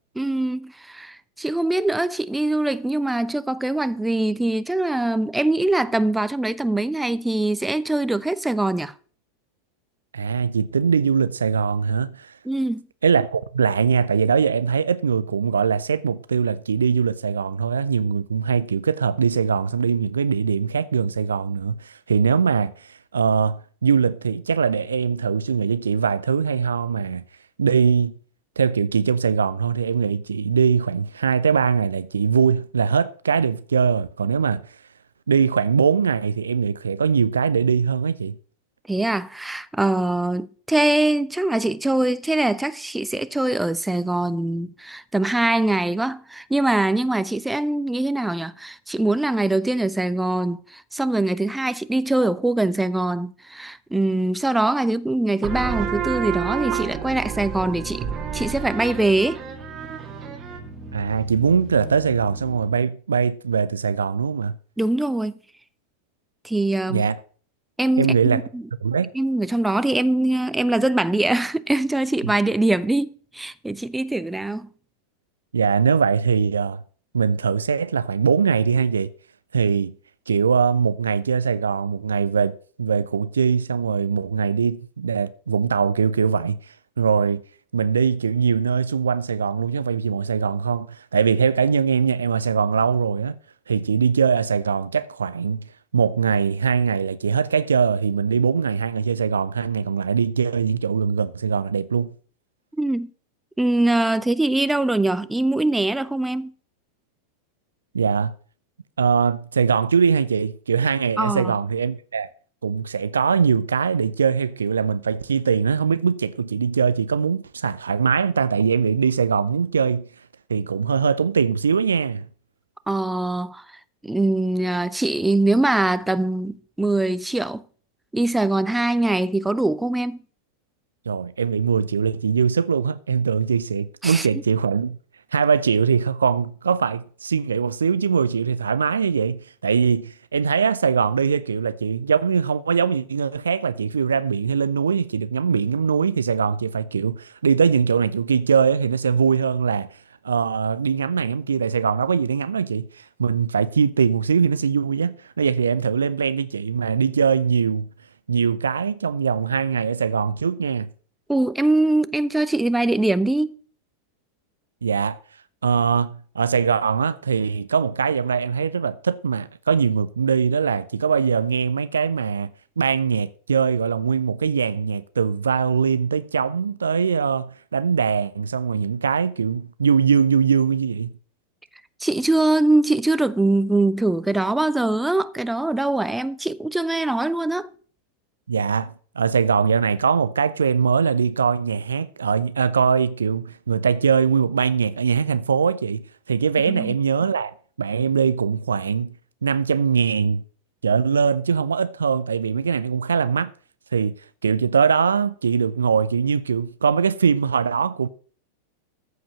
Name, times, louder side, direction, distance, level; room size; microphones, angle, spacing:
voice 1, 0.2-8.9 12.4-12.9 38.9-58.1 58.3-59.4 64.8-65.4 66.4-67.1 67.8-68.6 69.1-74.7 102.8-103.1 103.6-106.5 111.2-111.5 122.9-123.6 124.0-127.6 128.1-130.2 134.0-134.3 161.3-163.5 182.0-187.7 196.7-196.9, right 2 dB, 5° right, 0.6 m, -22 dB
voice 2, 10.1-12.4 13.0-27.2 27.6-28.1 28.6-34.8 35.3-38.4 60.9-64.6 66.9-67.2 68.0-68.4 68.8-69.1 72.2-72.3 75.5-76.8 77.1-79.1 79.5-79.9 80.3-87.4 87.7-93.4 93.7-95.7 95.9-102.1 107.9-108.3 109.0-112.3 112.6-120.1 120.5-122.3 131.1-135.0 135.3-157.9 158.3-160.9 164.8-165.2 165.6-172.5 172.8-181.1 188.5-196.0 196.3-199.1 199.4-200.4 200.8-203.5 203.9-204.1 204.4-208.1, right 6 dB, 70° right, 0.5 m, -21 dB
sound 1, 55.4-62.7, right 7 dB, 25° right, 2.2 m, -30 dB
14.0 x 5.1 x 6.5 m
figure-of-eight pair, 90°, 0 cm